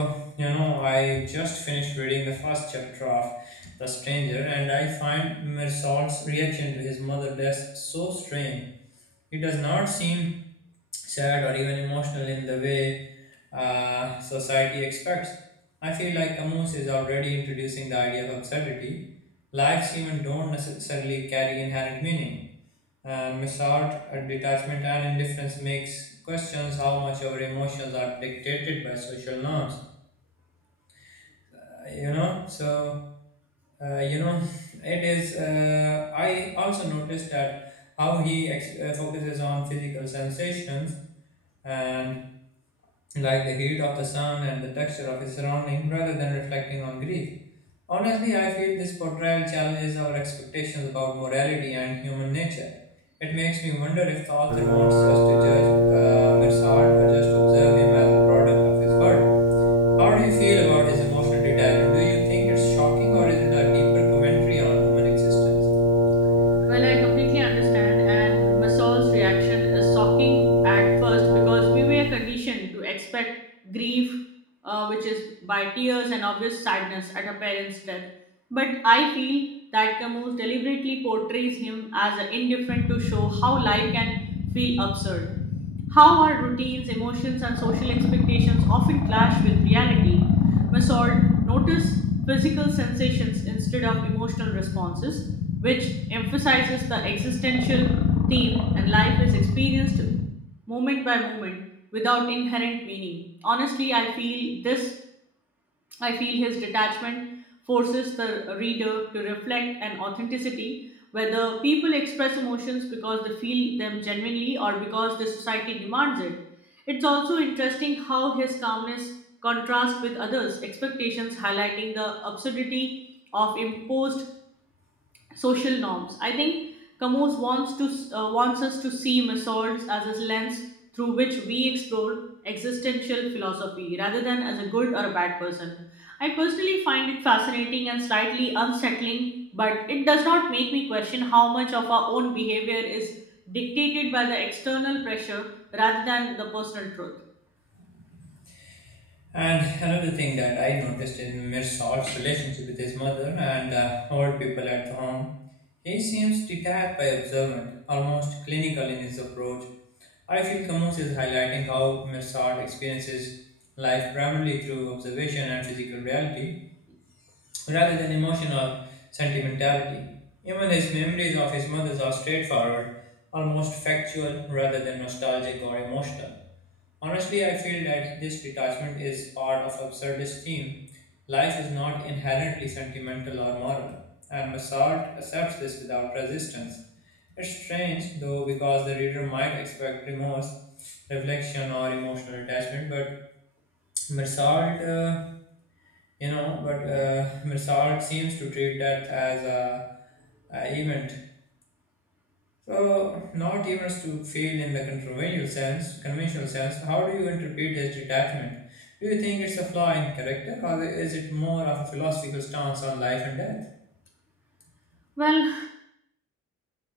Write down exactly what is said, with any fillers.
You know, I just finished reading the first chapter of The Stranger, and I find Mersault's reaction to his mother's death so strange. He does not seem sad or even emotional in the way uh, society expects. I feel like Camus is already introducing the idea of absurdity. Lives even don't necessarily carry inherent meaning. Uh, Misalt, uh, detachment, and indifference makes questions how much our emotions are dictated by social norms. Uh, you know, so uh, you know, it is. Uh, I also noticed that how he ex- uh, focuses on physical sensations and like the heat of the sun and the texture of his surrounding rather than reflecting on grief. Honestly, I feel this portrayal challenges our expectations about morality and human nature. It makes me wonder if the author wants us to judge uh, Mirsad or just observe him as a product of his world. How do you feel about his emotional detachment? Do you think it's shocking or is it a deeper commentary on human existence? Well, I completely understand, and Masol's reaction is shocking at first because we were conditioned to expect grief, uh, which is by tears and obvious sadness at a parent's death. But I feel that Camus deliberately portrays him as indifferent to show how life can feel absurd. How our routines, emotions, and social expectations often clash with reality. Masord notice physical sensations instead of emotional responses, which emphasizes the existential theme and life is experienced moment by moment without inherent meaning. Honestly, I feel this I feel his detachment forces the reader to reflect an authenticity, whether people express emotions because they feel them genuinely or because the society demands it. It's also interesting how his calmness contrasts with others' expectations, highlighting the absurdity of imposed social norms. I think Camus wants to uh, wants us to see Massaults as a lens through which we explore existential philosophy rather than as a good or a bad person. I personally find it fascinating and slightly unsettling, but it does not make me question how much of our own behavior is dictated by the external pressure rather than the personal truth. And another thing that I noticed in Mirsal's relationship with his mother and the old people at home, he seems detached by observant, almost clinical in his approach. I feel Camus is highlighting how Mirsad experiences life primarily through observation and physical reality, rather than emotion or sentimentality. Even his memories of his mother are straightforward, almost factual rather than nostalgic or emotional. Honestly, I feel that this detachment is part of absurdist theme. Life is not inherently sentimental or moral, and Massart accepts this without resistance. It's strange, though, because the reader might expect remorse, reflection, or emotional attachment, but Massart uh, you know, but uh, Mirsalt seems to treat that as a, a event. So, not even to feel in the conventional sense, conventional sense. How do you interpret his detachment? Do you think it's a flaw in character, or is it more of a philosophical stance on life and death? Well,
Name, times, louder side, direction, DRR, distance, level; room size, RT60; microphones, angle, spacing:
voice 1, 0.0-8.6 9.3-10.3 11.0-13.0 13.3-15.3 15.8-19.0 19.5-22.4 23.0-29.8 31.0-31.2 31.5-33.0 33.8-40.9 41.6-42.2 43.1-47.3 47.9-52.7 53.2-59.2 60.0-65.6 148.2-148.9 149.3-155.3 155.8-159.7 160.3-163.3 163.8-166.5 167.5-170.1 170.4-172.9 173.3-176.3 177.0-180.7 181.3-183.9 184.3-186.7 187.4-190.5 190.8-193.1 194.0-195.2 196.2-199.8 200.5-201.2 202.7-213.6, left 1 dB, 45° left, -1 dB, 2.3 m, -27 dB
Brass instrument, 54.5-72.3, equal, 70° right, 1.3 m, -19 dB
voice 2, 66.7-73.3 73.6-74.1 74.6-78.0 78.5-84.1 84.5-85.3 85.9-90.2 90.7-91.9 92.3-95.2 95.6-97.9 98.3-100.2 100.7-101.6 101.9-104.9 106.0-107.3 107.7-110.7 111.1-116.3 116.9-119.1 119.4-122.9 123.3-124.2 125.3-126.6 127.0-130.6 130.9-132.2 132.4-143.1 143.5-145.4 145.7-147.1 152.1-152.2 215.2-215.7, right 1 dB, 5° right, -1 dB, 1.7 m, -26 dB
sound 1, 82.7-100.2, left 7 dB, 80° left, 0.8 m, -23 dB
6.5 x 5.3 x 3.6 m, 0.71 s
cardioid pair, 90°, 30 cm